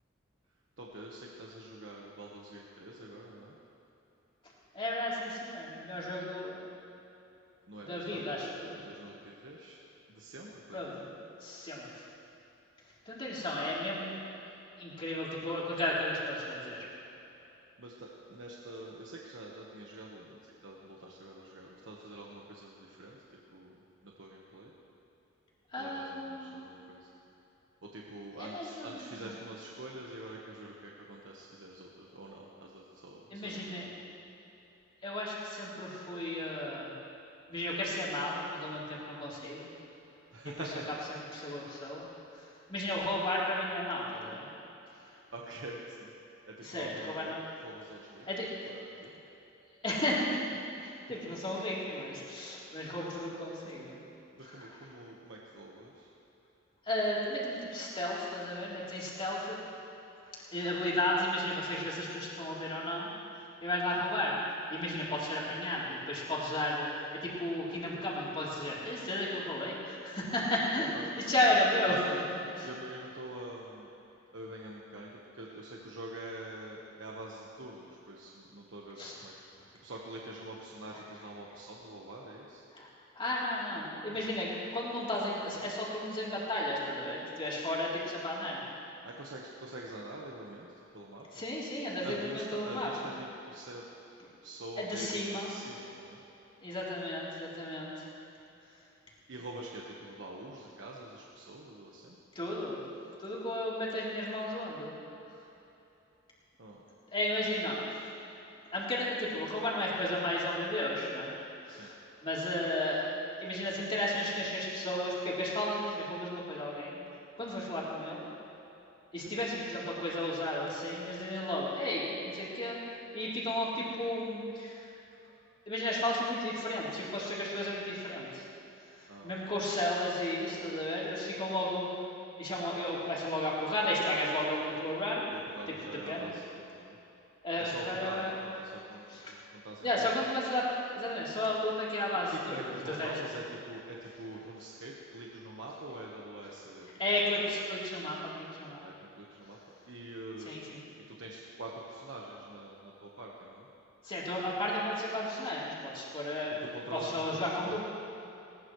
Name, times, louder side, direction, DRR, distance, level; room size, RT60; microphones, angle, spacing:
voice 1, 0.8-3.6 7.7-9.8 10.1-11.0 17.8-23.2 23.5-24.7 25.8-27.1 27.8-33.9 40.3-41.1 45.3-46.1 46.5-47.4 47.6-48.3 48.7-49.1 54.4-56.1 63.9-64.0 64.9-65.0 70.9-71.0 71.3-71.6 71.9-72.2 72.6-73.9 74.3-79.3 79.8-82.7 84.1-84.4 89.0-90.7 90.9-91.4 92.0-93.8 94.4-96.2 99.3-102.2 106.6-106.8 111.7-111.9 119.2-119.4 129.1-129.3 135.3-137.0 137.6-140.1 142.3-146.9 147.3-148.0 148.8-149.6 149.8-150.5 151.0-153.7 156.6-157.8, right 1 dB, 70° right, -3 dB, 1.4 m, -45 dB
voice 2, 4.7-6.6 7.9-8.8 10.7-11.0 11.4-11.9 13.1-14.5 14.8-16.9 25.7-26.6 28.4-29.3 33.3-33.9 35.0-36.9 37.5-39.7 41.3-42.1 42.3-44.5 46.6-47.4 48.2-48.5 49.8-50.4 50.8-54.0 54.4-54.7 56.9-59.6 60.5-63.1 63.6-64.4 64.7-66.9 67.2-70.9 71.3-72.0 72.6-72.7 79.0-79.1 82.7-82.9 83.2-88.6 91.3-92.9 94.8-95.5 96.6-98.1 102.4-102.8 103.2-104.9 107.1-107.8 108.7-111.3 111.7-111.9 112.2-113.1 113.4-117.0 117.4-118.3 119.1-122.8 123.1-124.9 125.7-128.5 129.2-131.9 132.4-135.2 136.1-136.3 137.4-138.3 139.1-139.3 139.8-142.6 142.9-143.1 147.0-148.8 150.5-150.8 154.0-157.8, left 1 dB, 25° left, -6 dB, 3.5 m, -34 dB
20.0 x 19.0 x 3.2 m, 2.9 s
head